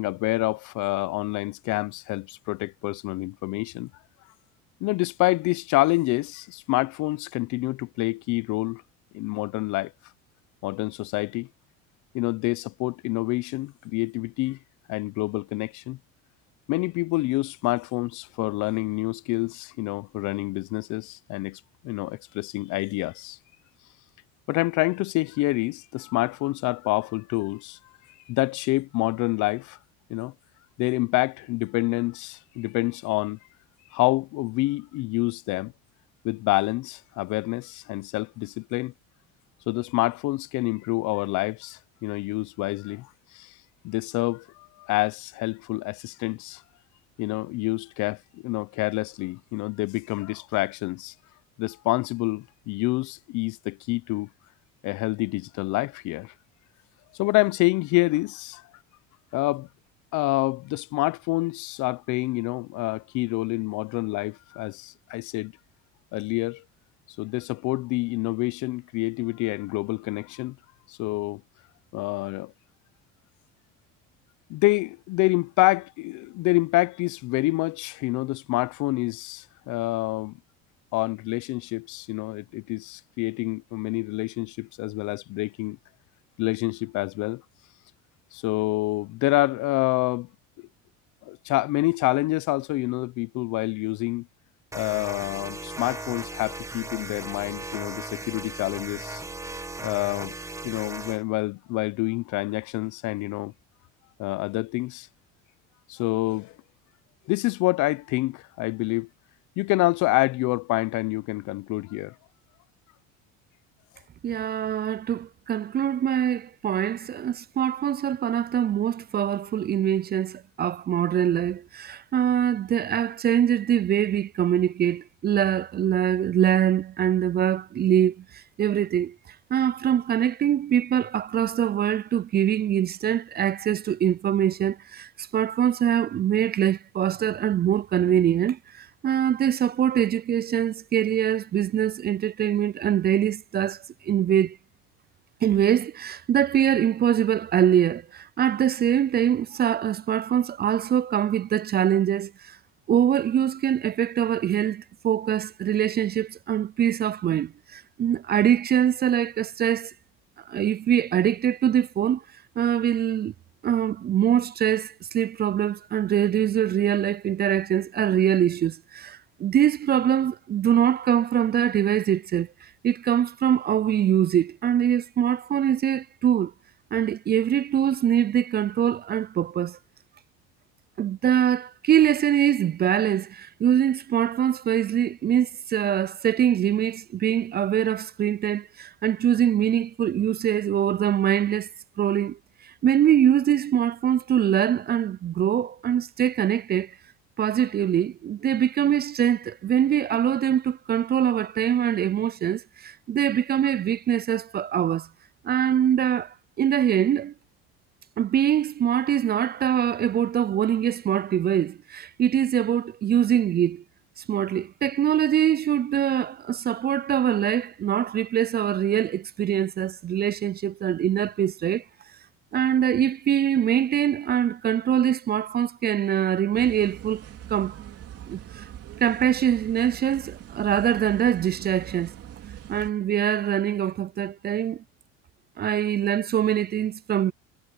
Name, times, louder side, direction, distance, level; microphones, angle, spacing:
voice 1, 0.0-3.9 4.8-8.8 9.1-9.9 10.6-11.5 12.1-14.6 14.9-16.0 16.7-23.4 24.5-27.8 28.3-29.8 30.1-30.3 30.8-33.4 33.9-35.7 36.2-38.9 39.7-43.1 43.3-43.5 43.8-46.6 47.2-51.1 51.6-54.3 54.8-56.3 57.2-58.6 59.3-59.7 60.1-65.5 66.1-66.6 67.2-70.5 70.9-71.4 71.9-72.5 74.5-80.4 80.9-85.8 86.4-87.4 88.3-90.3 91.3-94.3 94.7-99.2 99.8-100.4 100.6-103.5 104.2-105.1 105.9-106.5 107.3-109.1 109.6-112.1, left 20 dB, 60° left, 0.9 m, -27 dB
sound 1, 94.7-101.2, right 2 dB, 10° right, 1.1 m, -37 dB
voice 2, 114.2-129.1 129.5-144.6 145.4-152.6 152.9-159.9 160.5-162.2 162.6-163.3 163.6-176.5 176.9-179.8 181.0-191.7 192.0-197.0 197.4-205.1 205.4-207.3 208.2-213.8 214.2-221.8 222.5-227.8 228.3-228.7 229.0-232.1 232.7-234.8 235.6-237.3, right 10 dB, 30° right, 0.5 m, -23 dB
sound 2, 226.6-232.9, right 10 dB, 45° right, 3.0 m, -43 dB
supercardioid pair, 100°, 33 cm